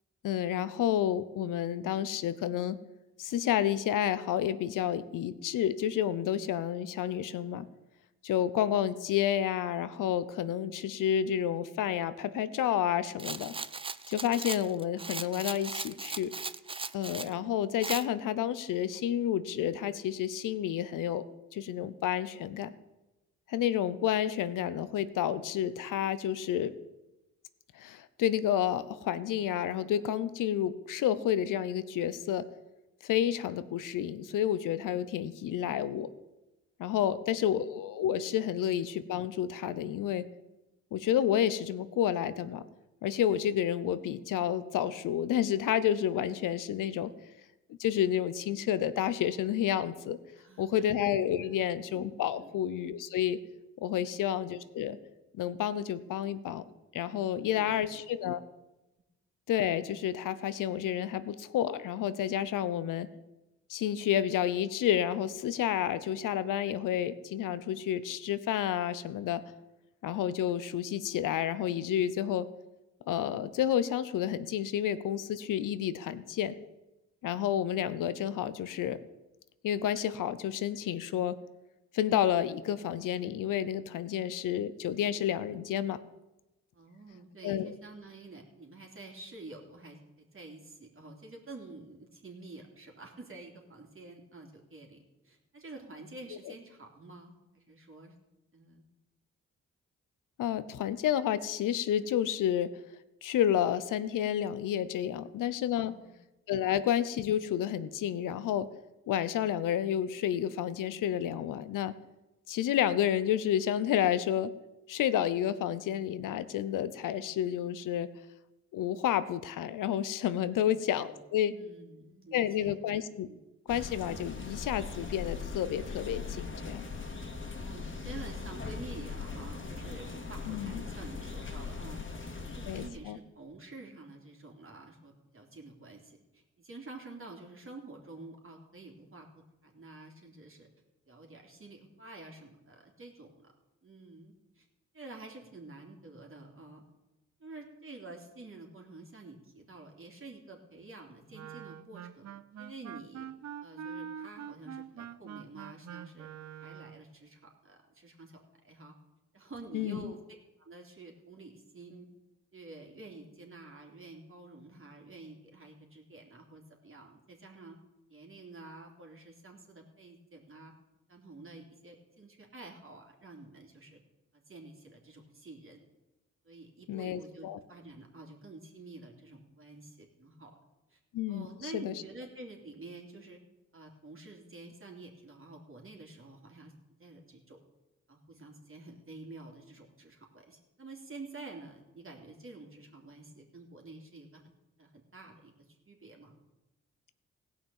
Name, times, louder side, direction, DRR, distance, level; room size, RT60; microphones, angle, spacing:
voice 1, 0.2-2.8 3.2-7.7 8.2-13.5 14.1-16.3 16.9-21.3 21.5-22.7 23.5-26.8 27.7-32.5 33.0-36.1 36.8-40.3 40.9-42.6 43.0-47.1 47.8-50.2 50.6-53.4 53.8-55.0 55.3-56.6 56.9-58.4 59.5-63.1 63.7-69.4 70.0-72.5 73.1-76.6 77.2-79.0 79.6-81.4 81.9-86.0 87.4-87.7 100.4-102.7 103.2-105.9 106.5-108.7 109.1-111.9 112.5-114.5 114.9-118.1 118.7-121.6 122.3-123.3 123.7-126.9 130.5-130.8 132.7-133.2 159.7-160.1 176.9-177.6 181.1-181.9, left 10 dB, 75° left, 14 dB, 0.7 m, -30 dB
Rattle, 13.2-17.3 17.8-18.1, right 4 dB, 15° right, 0.5 m, -38 dB
voice 2, 37.0-37.4 50.3-50.8 51.4-51.5 52.3-52.6 53.9-54.2 57.3-57.8 86.7-98.1 98.5-98.8 105.1-105.4 105.7-106.1 120.5-121.2 121.5-122.7 123.3-123.4 127.5-132.0 132.5-139.3 139.6-140.7 141.1-143.5 143.8-144.7 144.9-146.8 147.4-152.3 152.6-153.3 153.6-156.3 156.6-158.9 159.3-160.2 160.6-162.1 162.5-167.8 168.1-170.7 171.1-174.0 174.3-175.8 176.4-180.5 180.9-181.0 181.3-183.4 183.7-186.7 187.0-187.6 188.1-194.4 194.8-195.5 195.9-196.4, right 2 dB, 40° right, 1 dB, 3.1 m, -49 dB
sound 1, 123.7-132.9, left 4 dB, 40° left, 2.1 m, -40 dB
Wind instrument woodwind instrument, 151.3-157.1, right 8 dB, 55° right, 0.7 m, -44 dB
16.5 x 5.8 x 7.1 m, 1.0 s
supercardioid pair, 50°, 32 cm